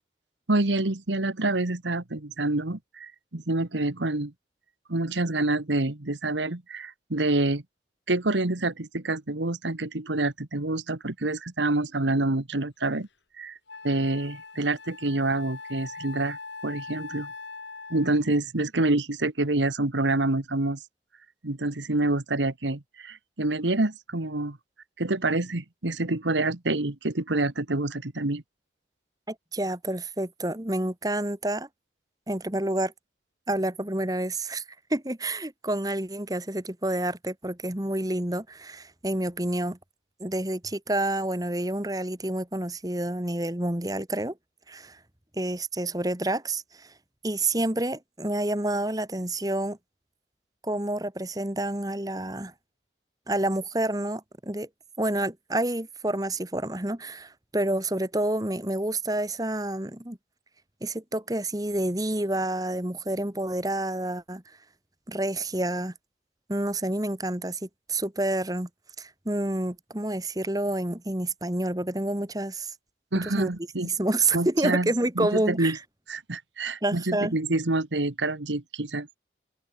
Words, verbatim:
Oye, Alicia, la otra vez estaba pensando y sí me quedé con, con muchas ganas de, de saber de qué corrientes artísticas te gustan, qué tipo de arte te gusta, porque ves que estábamos hablando mucho la otra vez de, del arte que yo hago, que es el drag, por ejemplo. Entonces, ves que me dijiste que veías un programa muy famoso. Entonces, sí me gustaría que, que me dieras como, ¿qué te parece ese tipo de arte y qué tipo de arte te gusta a ti también? Ya, perfecto. Me encanta, en primer lugar, hablar por primera vez con alguien que hace ese tipo de arte porque es muy lindo, en mi opinión. Desde chica, bueno, veía un reality muy conocido a nivel mundial, creo, este, sobre drags, y siempre me ha llamado la atención cómo representan a la, a la mujer, ¿no? De, bueno, hay formas y formas, ¿no? Pero sobre todo me, me gusta esa ese toque así de diva, de mujer empoderada, regia. No sé, a mí me encanta, así súper, mm, ¿cómo decirlo en, en español? Porque tengo muchas, muchos Ujú, sí, anglicismos, ya que es muchas, muy muchos común. tecnic- muchos Ajá. tecnicismos de Karol G, quizás.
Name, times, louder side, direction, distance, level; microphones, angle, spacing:
voice 1, 0.5-4.3 4.9-7.6 8.1-13.1 13.4-13.6 13.8-16.4 16.6-17.3 17.9-20.8 21.4-24.6 25.0-28.4 73.1-73.9 74.3-74.9 75.2-75.8 76.1-79.1, right 2 dB, 90° right, 1.7 m, -27 dB
Wind instrument woodwind instrument, 13.0-13.1 13.7-18.3, left 4 dB, 85° left, 6.2 m, -41 dB
voice 2, 29.3-31.7 32.3-32.9 33.5-34.6 34.9-39.8 40.2-44.3 44.7-45.0 45.3-46.9 47.2-49.8 50.6-52.5 53.3-54.7 55.0-60.2 60.8-64.4 65.1-65.9 66.5-68.7 69.0-72.7 73.1-73.5 73.8-75.8 76.8-77.3, right 1 dB, 20° right, 1.8 m, -28 dB
head